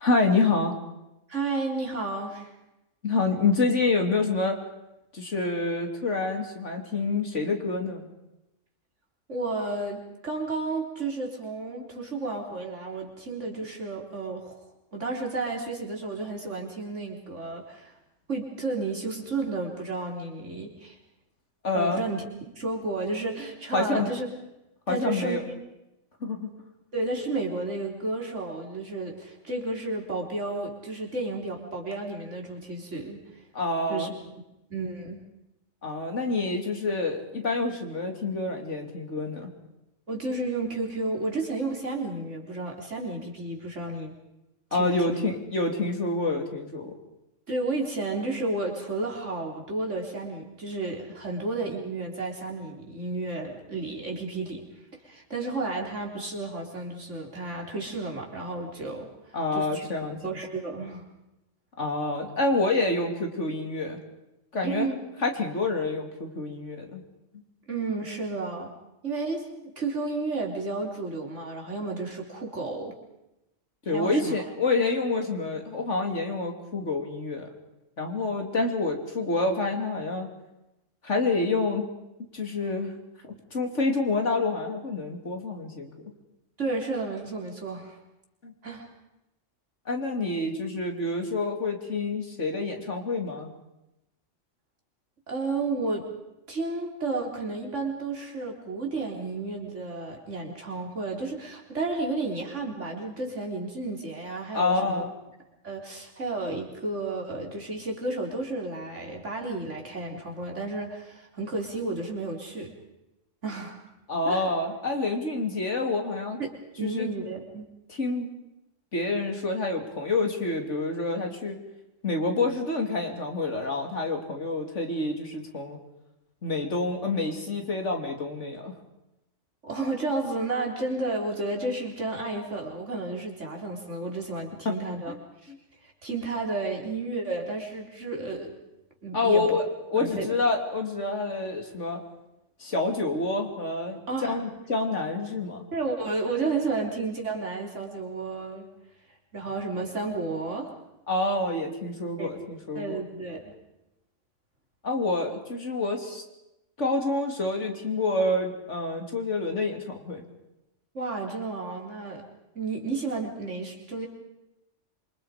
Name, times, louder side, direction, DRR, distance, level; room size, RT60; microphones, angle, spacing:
voice 1, 0.0-0.7 3.0-4.6 5.1-8.0 21.6-22.0 23.7-24.1 24.9-25.4 26.2-26.5 33.5-34.1 35.8-39.5 44.7-46.9 59.3-60.2 61.8-64.0 64.5-64.9 65.2-67.0 73.8-77.5 78.0-80.3 81.0-81.9 82.3-82.9 83.2-85.9 88.4-88.5 89.9-93.5 104.5-105.1 114.1-116.4 116.8-117.1 117.9-118.3 118.9-121.6 122.0-125.8 126.4-128.7 134.6-134.7 139.1-142.0 142.6-145.6 151.1-153.0 154.8-156.2 156.8-160.2, left 3 dB, 70° left, 3 dB, 3.3 m, -27 dB
voice 2, 1.3-2.5 9.3-14.6 14.9-17.9 18.3-21.0 21.7-22.3 22.6-24.3 24.9-25.5 26.9-33.4 33.9-34.4 34.7-35.2 40.1-44.1 44.7-45.2 47.5-54.6 55.0-61.0 64.6-65.0 67.7-68.8 69.0-73.0 73.9-74.4 86.6-88.0 88.6-88.9 95.3-96.1 96.5-105.0 105.6-112.7 113.4-113.8 114.3-114.5 116.4-117.7 129.6-135.1 135.4-135.5 135.8-138.6 139.0-139.5 139.9-140.3 144.1-144.4 145.7-148.7 149.3-150.7 152.2-152.4 152.7-153.5 160.9-162.3 162.5-164.1, right 3 dB, 70° right, 0 dB, 4.3 m, -32 dB
27.0 x 25.5 x 5.1 m, 0.92 s
omnidirectional pair, 1.3 m